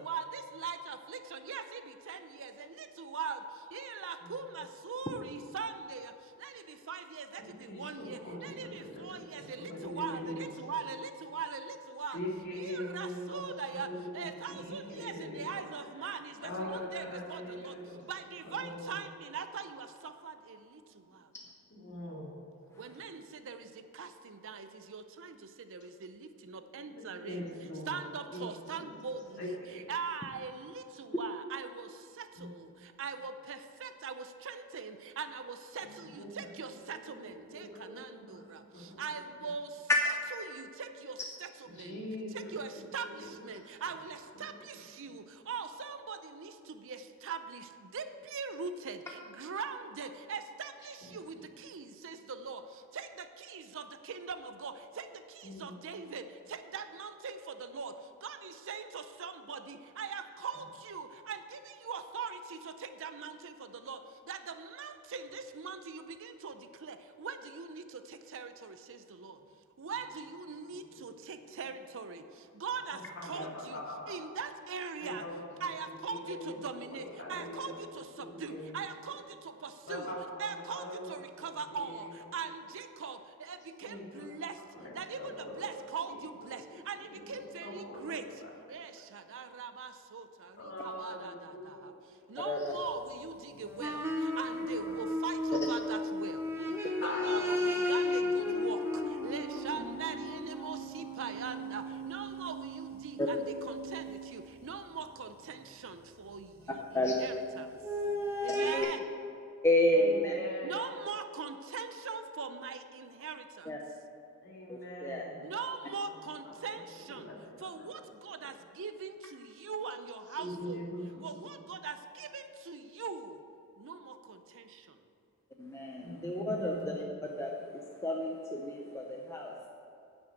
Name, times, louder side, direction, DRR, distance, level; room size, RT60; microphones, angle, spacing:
voice 1, 0.0-12.2 12.6-17.8 18.0-21.3 22.8-27.4 27.9-29.5 29.9-42.0 42.3-69.4 69.8-73.8 74.1-75.2 75.6-80.1 80.4-84.6 84.9-88.2 88.7-107.8 108.4-109.1 110.6-113.8 115.4-117.3 117.6-120.8 121.2-123.4 123.8-125.0, right 5 dB, 60° right, 10 dB, 0.6 m, -42 dB
voice 2, 7.3-9.0 9.3-10.4 10.7-10.8 12.1-15.6 16.0-16.1 16.4-18.0 18.4-19.0 21.7-22.3 26.9-28.0 28.3-28.5 28.7-28.9 29.4-29.9 32.3-32.5 35.8-36.5 37.0-38.4 38.7-39.0 39.4-39.5 41.6-42.8 43.2-43.9 44.3-44.4 44.7-44.8 51.0-51.2 55.4-55.8 70.9-71.0 72.9-74.1 75.0-76.6 76.9-78.7 79.8-82.3 83.8-85.8 86.1-86.8 87.1-88.5 90.6-92.0 94.3-94.4 94.8-95.0 97.0-97.8 99.6-99.8 101.4-101.5 108.0-108.2 109.9-110.9 114.4-115.4 116.1-117.9 120.3-121.5 126.0-126.9, left 1 dB, 55° left, -4 dB, 2.6 m, -43 dB
sound 1, 93.6-104.3 106.1-106.2 107.8-108.8, left 1 dB, 10° right, 1.0 m, -35 dB
voice 3, 108.5-108.9 109.6-110.3 113.7-113.8 114.7-115.2 125.6-129.7, left 1 dB, 15° left, 0 dB, 0.7 m, -31 dB
9.8 x 6.1 x 7.9 m, 2.7 s
head